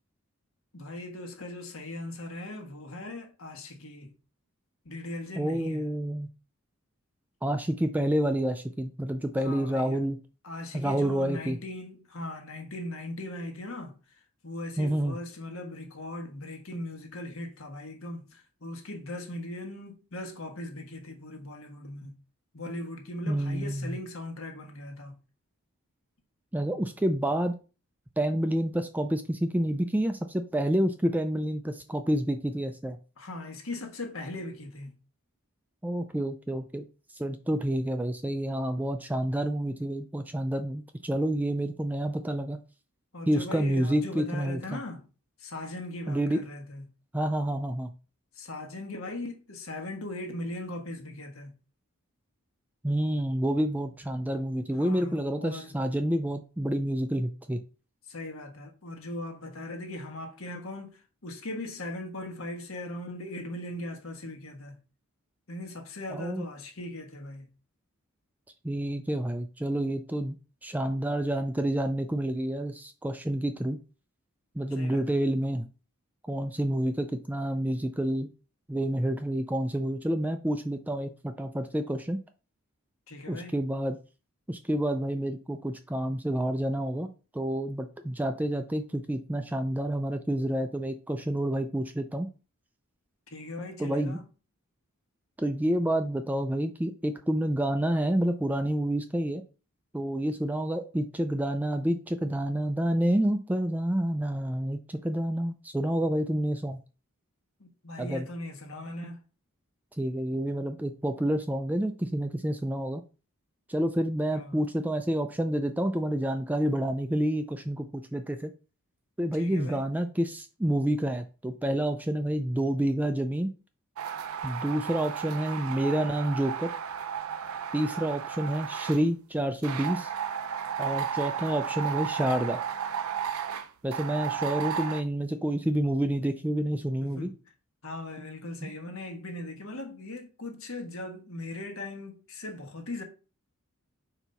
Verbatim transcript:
भाई तो इसका जो सही आंसर है वो है आशिकी। डीडीएलजे ओ, नहीं है। आशिकी पहले वाली आशिकी, मतलब जो हाँ पहली भाई। राहुल आशिकी राहुल जो रॉय की। नाइनटीन हाँ नाइनटीन नाइनटी में आई थी ना। वो ऐसी हम्म हम्म, फर्स्ट मतलब रिकॉर्ड ब्रेकिंग म्यूजिकल हिट था भाई एकदम। और उसकी दस मिलियन प्लस कॉपीज बिकी थी पूरे बॉलीवुड में। बॉलीवुड की मतलब हाईएस्ट हम्म। सेलिंग साउंड ट्रैक बन गया था। अच्छा, उसके बाद टेन मिलियन प्लस कॉपीज किसी की नहीं बिकी, या सबसे पहले उसकी टेन मिलियन प्लस कॉपीज बिकी थी, ऐसा है? हाँ इसकी सबसे पहले बिकी थी। Okay okay okay. फिर तो ठीक है भाई, सही है। हाँ, बहुत शानदार मूवी थी भाई, बहुत शानदार मूवी थी। चलो, ये मेरे को नया पता लगा और कि जो उसका भाई आप जो म्यूजिक बता इतना रहे हिट थे ना, था। साजन की बात डीडी। कर रहे थे। हाँ हाँ हाँ हाँ हाँ। साजन की भाई seven to eight million copies बिके थे। हम्म, वो भी बहुत शानदार मूवी थी, वही मेरे को लग हाँ रहा था, और साजन भी बहुत बड़ी म्यूजिकल हिट थी। सही बात है। और जो आप बता रहे थे कि हम आपके यहाँ कौन, उसके भी सेवन पॉइंट फाइव से अराउंड एट मिलियन के आसपास ही बिके थे। लेकिन सबसे ज्यादा तो ओ, आशिकी के थे भाई। ठीक है भाई, चलो ये तो शानदार जानकारी जानने को मिल गई यार इस क्वेश्चन के थ्रू। मतलब सही बात है भाई। डिटेल में कौन सी मूवी का कितना म्यूजिकल वे में हिट रही, कौन सी मूवी। चलो मैं पूछ लेता हूँ एक फटाफट से क्वेश्चन। ठीक है भाई। उसके बाद उसके बाद भाई मेरे को कुछ काम से बाहर जाना होगा। तो बट जाते जाते, क्योंकि इतना शानदार हमारा क्विज रहा है, तो मैं एक क्वेश्चन और भाई पूछ लेता हूँ। ठीक है भाई तो चलेगा। भाई, तो ये बात बताओ भाई कि एक तुमने गाना है, मतलब पुरानी मूवीज का ही है, तो ये सुना होगा, इचक दाना बिचक दाना दाने ऊपर दाना, इचक दाना, सुना होगा भाई तुमने ये सॉन्ग? भाई ये अगर, तो नहीं सुना मैंने। ठीक है, ये भी मतलब एक पॉपुलर सॉन्ग है जो किसी ना किसी ने सुना होगा। चलो फिर मैं हाँ पूछ लेता हूँ, ऐसे ही ऑप्शन दे देता हूँ तुम्हारी जानकारी बढ़ाने के लिए, ये क्वेश्चन को पूछ लेते फिर। तो भाई, ठीक ये है भाई। गाना किस मूवी का है? तो पहला ऑप्शन है भाई दो बीघा जमीन। दूसरा ऑप्शन है मेरा नाम जोकर। तीसरा ऑप्शन है श्री चार सौ बीस। और चौथा ऑप्शन है भाई शारदा। वैसे मैं श्योर हूँ तुमने इनमें से कोई सी भी मूवी नहीं देखी होगी, नहीं सुनी होगी। हाँ भाई बिल्कुल सही है। मैंने एक भी नहीं देखी। मतलब ये कुछ जब मेरे टाइम से बहुत ही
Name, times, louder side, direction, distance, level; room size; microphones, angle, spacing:
voice 1, 0.7-4.1 4.8-5.9 9.3-10.0 10.4-14.0 14.4-22.2 22.5-25.2 33.2-35.0 43.1-45.0 45.4-46.8 48.4-51.6 54.8-55.7 58.1-64.8 65.5-67.5 74.7-75.3 83.1-83.6 93.3-94.3 107.6-109.2 114.3-114.7 119.3-119.8 137.0-137.4 137.8-143.0, left 1 dB, 65° left, 1.3 m, -39 dB
voice 2, 5.4-6.3 7.4-10.2 10.7-11.6 14.8-15.2 23.3-24.0 26.5-27.6 28.2-33.0 35.8-36.8 37.1-42.6 43.3-44.8 46.1-46.4 47.1-47.9 52.8-57.6 66.1-66.4 68.6-70.4 70.6-73.8 74.6-75.7 76.3-78.3 78.7-82.2 83.3-84.0 84.5-92.3 93.8-94.2 95.4-99.4 99.9-106.8 108.0-108.3 110.0-113.0 113.7-118.5 119.2-123.5 124.4-126.7 127.7-130.1 130.8-132.6 133.8-137.3 138.6-138.7, right 1 dB, 5° right, 0.3 m, -29 dB
sound 1, 124.0-129.0 129.6-135.0, right 7 dB, 75° right, 0.5 m, -33 dB
4.6 x 3.9 x 5.5 m
head